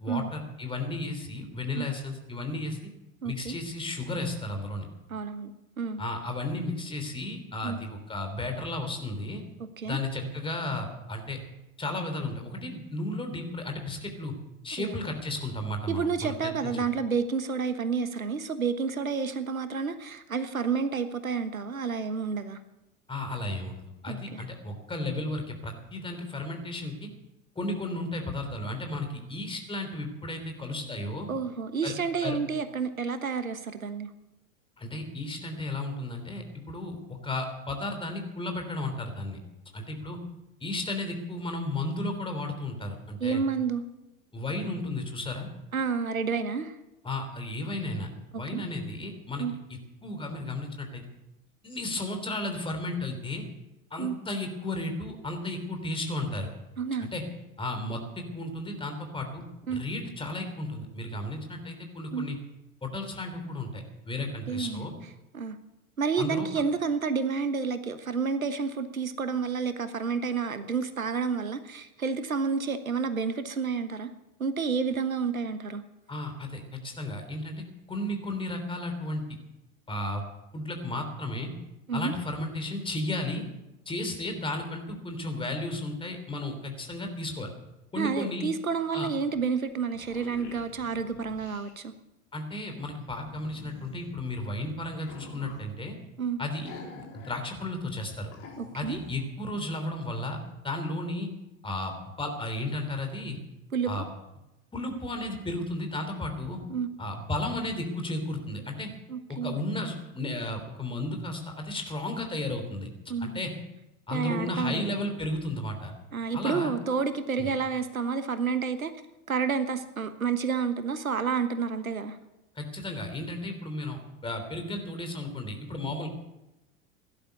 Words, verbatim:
హ్మ్. వాటర్ ఇవన్నీ ఏసి, vanilla essence ఇవన్నీ ఏసి మిక్స్ ఓకే. చేసి షుగరేస్తారు అందులోని. అవునవును. హ్మ్. ఆ! అవన్నీ మిక్స్ చేసి హ్మ్. అది ఒక బ్యాటర్‌లా వస్తుంది. ఓకే. దాన్ని చక్కగా అంటే చాలా విధాలుంటాయి. ఒకటి నూనెలో డీప్ ఫ్రై అంటే బిస్కెట్‌లు యాహ్! షేపులు కట్ చేసుకుంటాం మాట ఇప్పుడు మనం. నువ్వు మనం చెప్పావు పెద్ద కదా! దాంట్లో బేకింగ్ సోడా ఇవన్నీ ఏస్తారని. సో, బేకింగ్ సోడా ఏసినంత మాత్రాన అవి ఫర్మెంట్ అయిపోతాయంటావా? అలా ఏమి ఉండదా? ఆ! అలా ఏముండదు. అది ఓకే. అంటే ఒక్క లెవెల్ వరకే. ప్రతి దానికి ఫెర్మెంటేషన్‌కి కొన్ని కొన్ని ఉంటాయి పదార్థాలు. అంటే మనకి ఈస్ట్ లాంటివి ఎప్పుడైతే కలుస్తాయో ఓహో! ఫెర్ ఈస్ట్ అంటే ఫెర్ ఏంటి? ఎక్కడ ఎలా తయారు చేస్తారు దాన్ని? అంటే ఈస్ట్ అంటే ఎలా ఉంటుందంటే, ఇప్పుడు ఒక పదార్థాన్ని పుల్లబెట్టడం అంటారు దాన్ని. అంటే ఇప్పుడు ఈస్ట్ అనేది ఎక్కువ మనం మందులో కూడా వాడుతూ ఉంటారు. అంటే ఏం మందు? వైన్ ఉంటుంది చూసారా? ఆ! రెడ్ వైనా? ఆ! ఏ వైనైనా. ఓకే. వైన్ అనేది హ్మ్. మనకి ఎక్కువగా మీరు గమనించినట్టయితే ఎన్ని సంవత్సరాలు అది ఫర్మెంట్ అయితే హ్మ్. అంత ఎక్కువ రేటు, అంత ఎక్కువ టేస్టు అంటారు. అవునా? అంటే ఆ! మత్తెక్కువుంటుంది. దాంతో పాటు హ్మ్. రేట్ చాలా ఎక్కువుంటుంది. మీరు గమనించినట్టయితే కొన్ని హ్మ్. కొన్ని హోటల్స్ లాంటివి కూడా ఉంటాయి వేరే ఓకే. కంట్రీస్‌లో. ఆ! మరి అందులో దానికి క ఎందుకంత డిమాండ్? లైక్ ఫర్మెంటేషన్ ఫుడ్ తీసుకోవడం వల్ల, లేక ఫర్మెంట్ అయిన డ్రింక్స్ తాగడం వల్ల హెల్త్‌కి సంబంధించి ఏమన్నా బెనిఫిట్స్ ఉన్నాయంటారా? ఉంటే ఏ విధంగా ఉంటాయంటారు? ఆ! అదే ఖచ్చితంగా. ఏంటంటే కొన్ని కొన్ని రకాలటువంటి ఆహ్, ఫుడ్‌లకు మాత్రమే హుహు. అలాంటి ఫర్మెంటేషన్ చెయ్యాలి. చేస్తే దానికంటూ కొంచెం వాల్యూస్ ఉంటాయి. మనం ఖచ్చితంగా తీసుకోవాలి. ఆ! కొన్ని అదే కొన్ని తీసుకోవడం వల్ల ఆ! ఏంటి బెనిఫిట్ మన శరీరానికి గావచ్చు, ఆరోగ్యపరంగా గావచ్చు? అంటే మనకి బాగా గమనించినట్టుంటే ఇప్పుడు మీరు వైన్ పరంగా చూసుకున్నట్టంటే హ్మ్. అది ద్రాక్ష పళ్ళతో చేస్తారు. ఓకే. అది ఎక్కువ రోజులవ్వడం వల్ల దానిలోని ఆహ్, ప ఏంటంటారది పులుపు. ఆహ్, పులుపు అనేది పెరుగుతుంది. దాంతో పాటు హ్మ్. ఆహ్, బలం అనేది ఎక్కువ చేకూరుతుంది. అంటే ఓకే. ఒక ఉన్న నే ఒక మందు కాస్త అది స్ట్రాంగ్‌గా తయారవుతుంది. హ్మ్. అంటే యాహ్! అందులో యాహ్! ఉన్న హై అర్థమైంది. లెవెల్ పెరుగుతుందన్నమాట. ఆ! అలా ఇప్పుడు తోడుకి పెరుగు హ్మ్. ఎలా వేస్తామో అది ఫర్మెంట్ అయితే కర్డ్ ఎంత స్ హ్మ్, మంచిగా ఉంటుందో సో, అలా అంటున్నారు అంతే గదా! ఖచ్చితంగా. ఏంటంటే ఇప్పుడు మనం ఆహ్, పెరుగు గాని తోడేసామనుకోండి ఇప్పుడు మామూలు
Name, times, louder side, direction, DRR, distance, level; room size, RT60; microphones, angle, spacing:
voice 1, 0.0-2.8 3.2-4.8 6.0-9.4 9.8-11.4 11.8-14.3 14.6-16.7 23.1-23.7 24.0-27.1 27.5-31.3 31.8-32.4 34.8-39.4 39.7-40.2 40.6-43.4 44.3-45.5 47.0-48.1 48.3-51.0 51.6-53.4 53.9-56.5 57.0-57.2 57.6-59.4 59.7-62.4 62.8-65.0 66.2-66.5 76.1-79.2 79.9-80.2 80.5-81.5 81.9-83.4 83.8-87.5 87.9-88.5 88.9-89.1 92.3-96.0 96.4-98.3 98.7-100.4 100.6-101.3 101.6-103.4 103.9-104.1 104.7-106.6 107.0-108.9 109.3-112.9 113.2-113.5 114.1-115.9 116.3-116.7 117.4-117.5 122.5-126.1, left 2 dB, 10° left, 5 dB, 3.3 m, -34 dB
voice 2, 3.2-3.5 5.1-6.0 7.6-7.8 9.8-10.0 14.8-15.0 15.9-22.6 24.1-24.4 31.3-34.1 43.2-43.8 45.7-46.7 48.3-48.6 49.4-49.5 54.0-54.1 56.8-57.1 59.7-59.8 62.1-62.3 64.5-64.9 65.3-65.6 66.0-74.1 74.4-75.8 81.9-82.1 88.0-91.9 96.2-96.4 98.6-99.0 103.7-104.0 106.7-106.9 109.1-109.6 113.1-113.4 114.1-115.0 116.1-118.9 119.3-122.2, right 5 dB, 80° right, 11 dB, 1.3 m, -30 dB
sound 1, 89.3-89.4 89.7-91.7 93.2-94.1 94.9-95.7 96.6-97.4 97.7-97.8 98.3-99.2, left 4 dB, 45° left, 4.0 m, -47 dB
17.0 x 11.5 x 6.9 m, 0.95 s
figure-of-eight pair, 80°, 41 cm